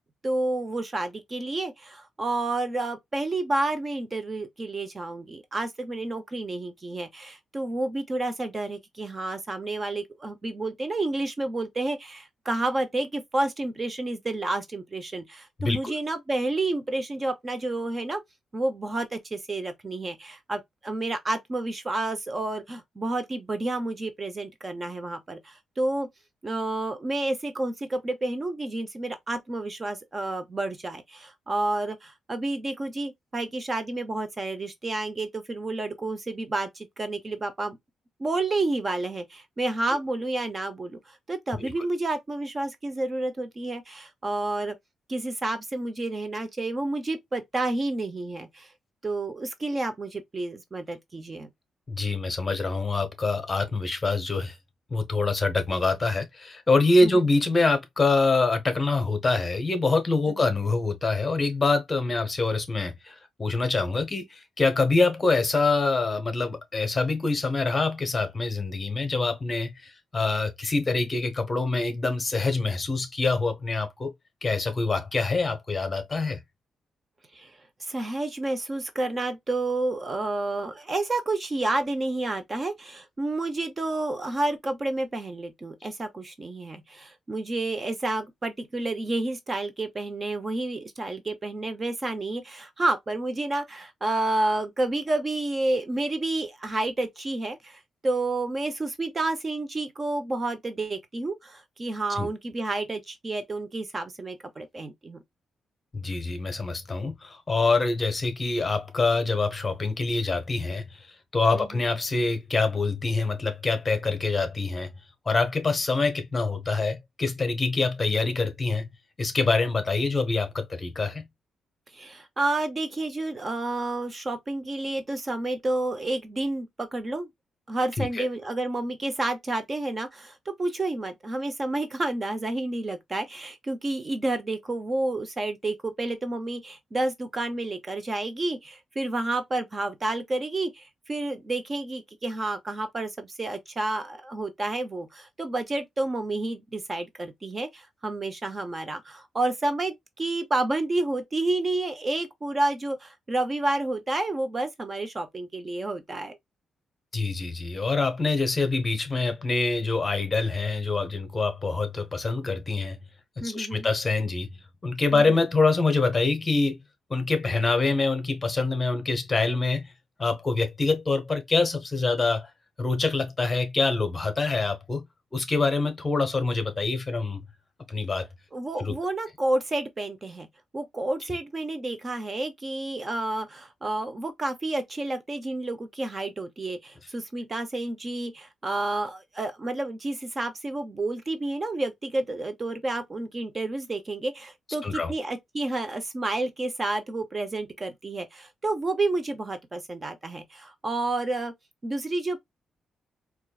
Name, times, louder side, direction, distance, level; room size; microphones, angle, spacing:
voice 1, 0.2-18.2 18.5-26.1 26.4-37.8 38.2-44.8 45.1-48.7 49.0-51.5 57.0-57.2 60.3-60.5 77.3-105.2 111.5-111.7 121.9-127.3 127.7-156.4 163.4-163.9 165.1-165.4 178.5-180.5 180.7-201.5 201.8-202.4, right 2 dB, 30° right, 0.6 m, -30 dB
voice 2, 15.6-16.0 39.9-40.0 41.6-41.7 51.9-54.6 54.9-74.1 74.4-76.4 102.2-102.3 105.9-111.1 111.3-114.9 115.3-118.9 119.2-121.3 128.0-128.2 157.1-163.0 163.4-164.5 164.8-166.8 167.1-169.9 170.2-172.5 172.8-175.0 175.3-177.4 177.9-178.3 178.8-178.9 194.8-195.1, left 3 dB, 25° left, 0.9 m, -25 dB
4.4 x 2.4 x 2.3 m
cardioid pair, 115°, 0 cm